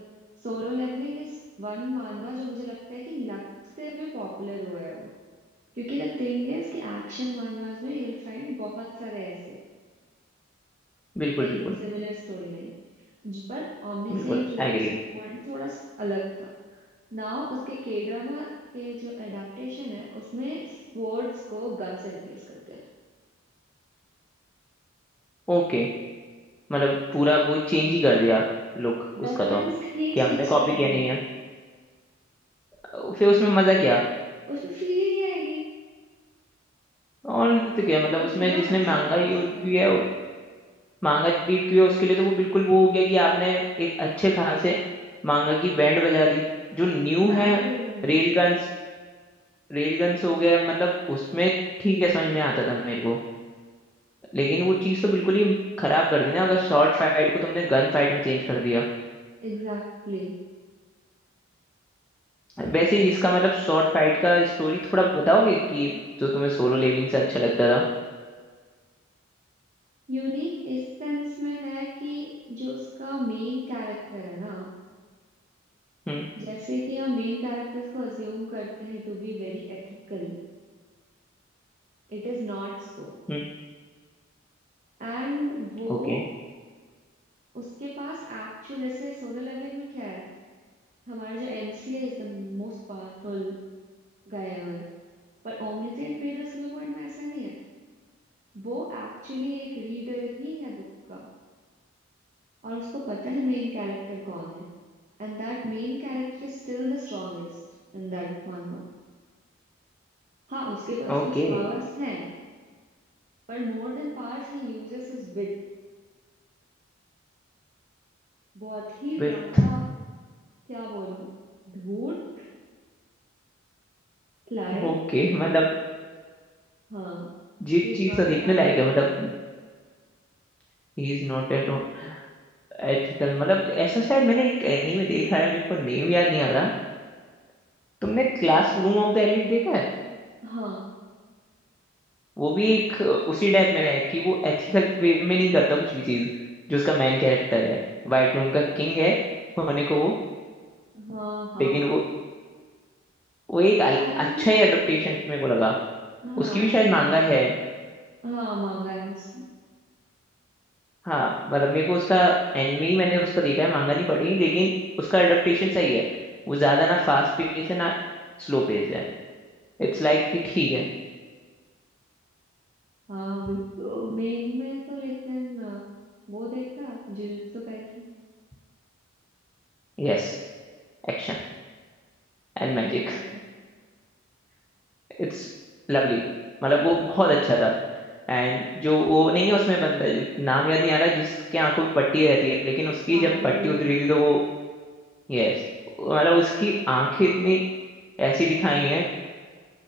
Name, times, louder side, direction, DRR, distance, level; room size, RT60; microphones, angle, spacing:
voice 1, 0.4-3.4 3.8-5.1 5.7-9.6 11.4-12.7 13.2-16.5 17.1-18.5 18.7-22.8 29.2-31.0 34.5-35.6 38.2-39.7 47.2-48.2 59.4-60.3 62.6-63.0 70.1-74.7 76.4-79.8 80.1-80.4 82.1-83.1 85.0-86.2 87.5-90.3 91.1-93.5 94.3-94.8 95.4-97.6 98.5-101.3 102.6-104.6 105.2-107.6 107.9-108.8 110.5-112.3 113.5-115.5 118.5-119.8 120.7-121.3 121.7-122.4 124.5-124.9 126.9-127.3 127.8-128.7 128.9-129.1 134.0-134.1 140.4-140.8 150.9-151.8 154.0-154.5 156.2-157.4 158.2-159.4 173.1-175.9 176.3-178.1 182.8-183.4 193.1-193.8, equal, 40° right, -2 dB, 0.9 m, -33 dB
voice 2, 11.2-11.6 14.1-14.9 25.5-25.9 26.7-28.5 28.8-28.9 29.5-29.6 30.2-31.2 32.9-34.0 37.2-40.1 41.0-44.8 45.2-46.4 46.7-47.6 48.0-48.6 49.7-51.5 51.8-53.2 54.3-58.8 62.6-65.9 66.2-67.8 76.1-76.3 83.3-83.4 85.9-86.2 111.1-111.6 119.2-119.7 124.8-125.7 127.6-129.3 131.0-132.2 132.8-136.7 138.0-139.9 142.4-146.3 146.7-147.8 148.0-149.1 149.6-150.1 151.6-152.0 153.5-155.7 156.4-157.5 161.0-164.7 165.0-166.0 166.5-167.9 168.4-169.0 169.8-170.9 180.0-180.3 181.2-181.4 182.6-183.2 185.2-185.5 185.9-186.2 186.6-187.7 188.3-194.4 195.3-195.5 196.0-197.6 198.2-199.0, equal, 5° left, -3 dB, 0.5 m, -22 dB
11.0 x 5.2 x 2.9 m, 1.5 s
head